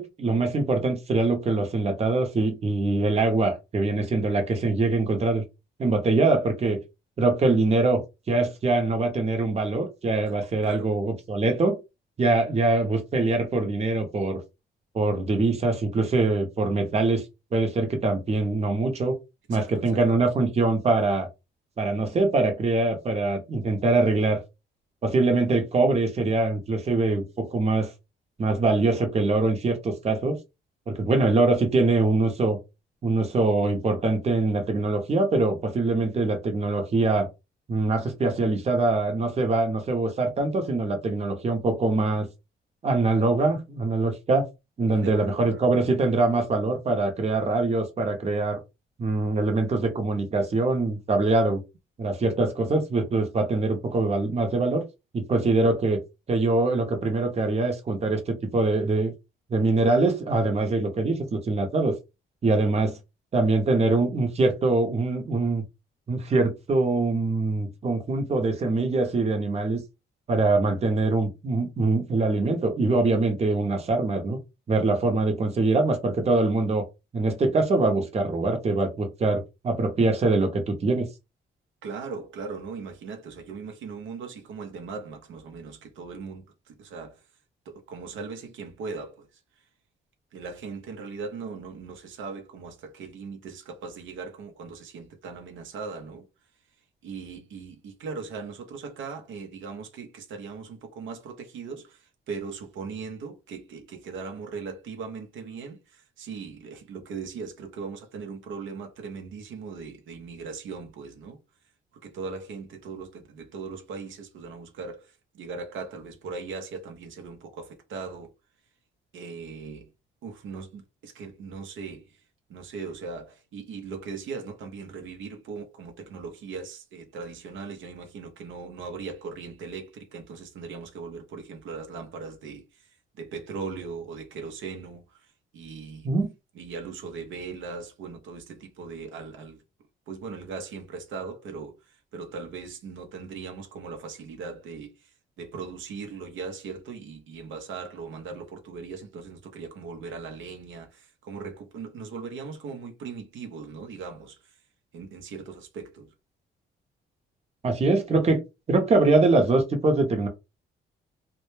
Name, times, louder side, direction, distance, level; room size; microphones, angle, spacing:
voice 1, 0.0-5.4 5.8-6.8 7.2-11.7 12.2-14.4 14.9-17.2 17.5-19.1 19.5-21.3 21.8-24.4 25.0-27.9 28.4-30.4 30.9-32.6 33.0-37.3 37.7-42.3 42.8-44.4 44.8-48.6 49.0-51.6 52.0-54.8 55.1-56.0 56.3-59.1 59.5-61.9 62.4-63.0 63.3-65.6 66.1-69.8 70.3-74.4 74.7-76.8 77.1-81.1 136.0-136.3 157.6-158.4 158.7-160.3, right 3 dB, 30° right, 0.7 m, -23 dB
voice 2, 10.6-10.9 19.5-19.8 44.9-45.6 81.8-87.2 87.7-89.7 90.3-96.3 97.0-111.4 111.9-118.3 119.1-119.9 120.2-122.2 122.5-136.1 136.5-139.6 140.1-154.6 154.9-156.1, right 5 dB, 75° right, 0.6 m, -39 dB
2.1 x 2.0 x 3.1 m
cardioid pair, 90°, 20 cm